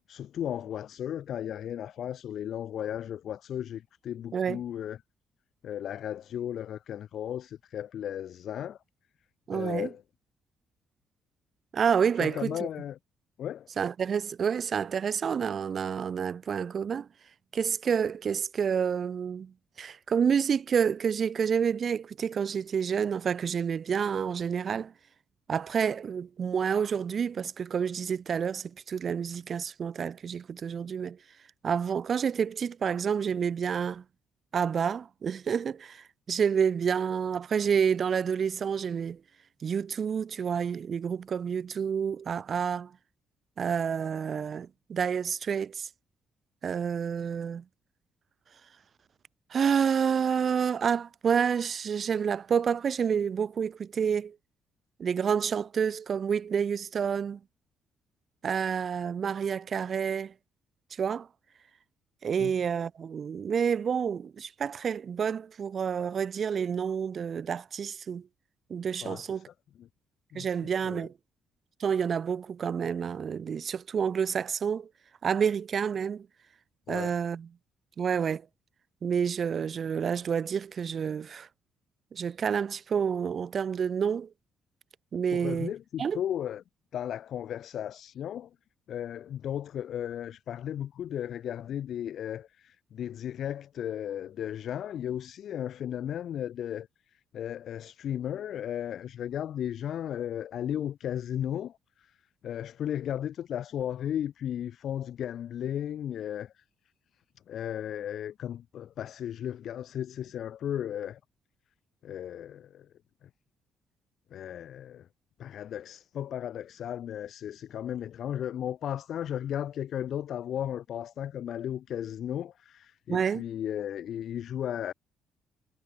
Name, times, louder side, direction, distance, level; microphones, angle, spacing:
voice 1, 0.1-5.0 5.6-8.8 9.5-10.0 12.2-13.0 13.4-13.7 62.4-62.5 69.0-69.4 69.8-69.9 70.3-70.5 70.8-71.1 76.9-77.1 85.3-86.6 86.9-88.5 88.9-102.2 102.4-106.6 107.5-111.2 112.0-112.9 113.2-113.3 114.3-115.1 115.4-124.9, left 10 dB, 65° left, 7.4 m, -35 dB
voice 2, 9.5-9.9 11.7-12.7 13.8-17.1 17.5-19.5 19.8-24.9 25.5-31.2 31.6-34.0 34.5-39.2 39.6-42.9 43.6-45.9 46.6-47.6 49.5-54.3 55.0-57.4 58.4-60.3 60.9-61.3 62.2-68.3 68.7-69.5 70.3-71.1 71.8-74.9 75.2-76.3 76.9-77.5 78.0-78.4 79.0-81.5 82.1-84.3 85.1-85.7 86.0-86.2 123.1-123.4, right 7 dB, 50° right, 3.0 m, -29 dB
supercardioid pair, 65°, 0 cm